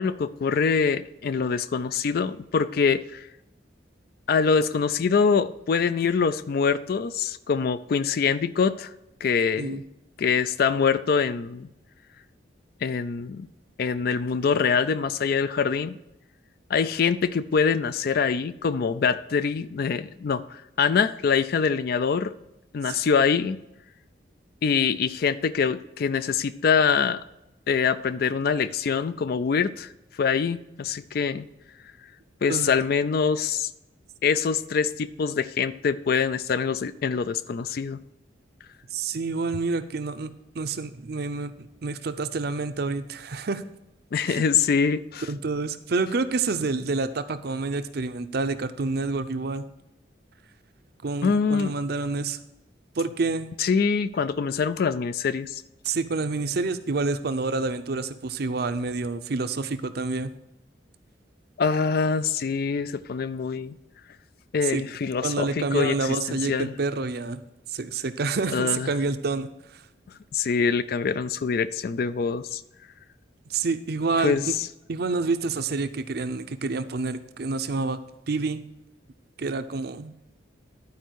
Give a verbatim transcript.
lo que ocurre en lo desconocido, porque a lo desconocido pueden ir los muertos, como Quincy Endicott, que, Sí. que está muerto en, en, en el mundo real de Más allá del jardín. Hay gente que puede nacer ahí, como Beatriz, eh, no, Ana, la hija del leñador, nació ahí, y, y gente que, que necesita eh, aprender una lección, como Weird, fue ahí. Así que, pues al Pues, menos esos tres tipos de gente pueden estar en, los- en lo desconocido. sí, igual mira que no, no, no sé, me, me- me explotaste la mente ahorita Sí, con todo eso. Pero creo que eso es del- de la etapa como media experimental de Cartoon Network igual, con, cuando Mm, mandaron eso. Porque sí, cuando comenzaron con las miniseries. sí, con las miniseries igual es cuando Hora de Aventura se puso igual medio filosófico también. Ah, sí, se pone muy eh, Sí, cuando le filosófico y cambiaron la voz a Jake el existencial. perro ya se, se, ca- se Ah, cambió el tono. sí, le cambiaron su dirección de voz. Sí, igual, i- Pues, igual nos viste esa serie que querían, que querían poner, que no se llamaba Pibi, que era como,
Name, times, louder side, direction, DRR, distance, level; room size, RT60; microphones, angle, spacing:
voice 1, 0.0-3.3 4.3-8.9 9.2-9.8 10.2-11.7 12.8-13.5 13.8-16.0 16.7-22.3 22.7-23.6 24.6-27.2 27.7-29.9 30.2-31.5 32.4-33.7 34.2-38.0 44.1-45.3 51.2-51.7 53.6-55.6 61.6-63.7 64.5-66.0 66.3-66.7 68.5-68.9 70.3-72.6 74.2-74.7, left 6 dB, 55° left, 15 dB, 0.4 m, -24 dB
voice 2, 38.9-41.5 41.8-43.6 44.3-44.4 45.3-49.7 51.0-52.4 53.0-53.5 55.8-60.3 64.6-64.8 65.2-67.4 67.7-69.8 73.5-74.5 74.9-78.0 78.3-78.6 79.4-80.1, right 3 dB, 55° right, 11 dB, 0.6 m, -28 dB
11.5 x 4.6 x 6.3 m, 0.89 s
head